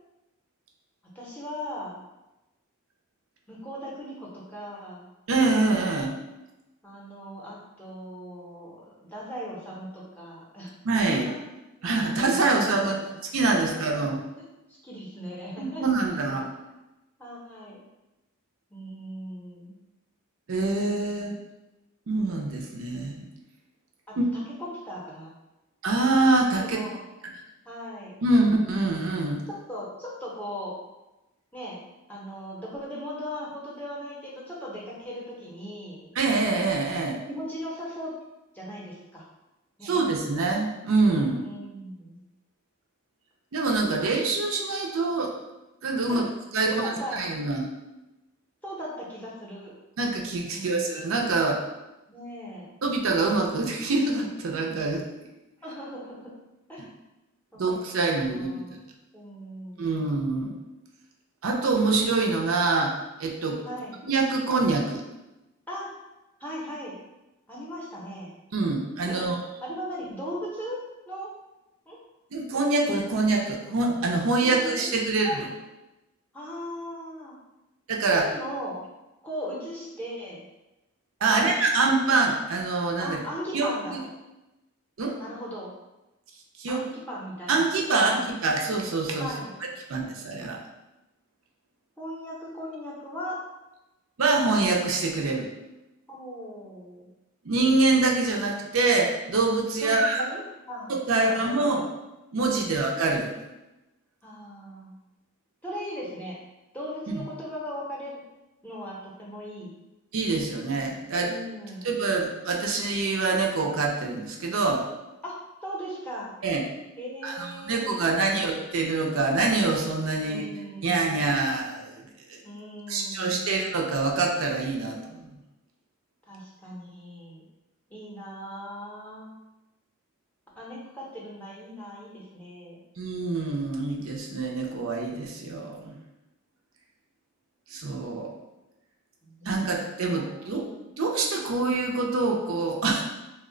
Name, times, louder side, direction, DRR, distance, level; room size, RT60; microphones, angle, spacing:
voice 1, 1.1-2.0 3.5-5.1 6.8-10.7 11.1-11.3 11.8-11.9 12.3-13.0 13.5-13.8 14.7-15.8 16.4-16.5 17.2-17.8 18.7-19.8 21.1-21.2 24.1-25.3 26.6-27.0 27.6-28.1 29.5-30.8 31.5-31.8 32.1-36.2 37.3-38.1 38.5-39.2 39.8-39.9 41.2-42.2 44.0-44.2 46.1-46.2 46.7-47.3 48.6-49.7 50.5-50.9 52.1-52.7 55.6-56.3 56.7-56.9 57.5-58.7 59.1-59.9 63.6-63.9 65.7-65.9 66.4-66.9 67.5-68.3 69.0-69.2 69.6-70.8 71.1-71.3 71.9-72.0 74.4-74.9 75.2-75.5 76.3-77.4 78.1-78.8 79.2-80.4 81.3-81.5 83.0-84.0 85.2-85.7 86.7-87.7 87.9-88.2 89.2-89.6 92.0-93.4 96.1-97.1 99.8-101.7 102.7-102.8 104.2-104.9 105.6-106.4 106.7-108.2 108.6-109.7 111.1-112.0 115.2-115.4 115.6-116.3 117.0-117.9 120.1-121.0 122.4-123.5 126.3-127.4 127.9-129.3 130.6-132.8 139.2-139.6 140.0-140.8, equal, 5° left, -5 dB, 0.6 m, -38 dB
voice 2, 5.3-6.1 10.8-11.2 11.8-13.0 13.3-14.1 15.6-16.5 20.5-21.3 22.1-23.3 24.2-24.3 25.8-26.8 28.2-29.4 36.2-37.2 39.8-41.4 43.5-45.3 45.8-46.2 46.5-47.7 50.0-51.6 52.8-55.0 56.8-56.9 57.6-58.6 59.8-60.5 61.4-63.6 64.0-65.0 68.5-69.4 72.3-75.3 77.9-78.2 81.2-83.2 83.5-84.0 85.0-85.2 86.6-86.9 87.5-89.3 89.9-90.6 94.2-95.5 97.4-100.2 100.9-101.8 102.3-103.4 107.2-107.3 110.1-111.3 111.8-114.8 116.4-116.6 117.2-120.5 120.8-122.1 122.9-125.4 133.0-136.0 137.7-138.3 139.5-140.7 141.0-143.0, right 3 dB, 70° right, 0 dB, 0.5 m, -25 dB
2.8 x 2.1 x 3.7 m, 0.98 s
head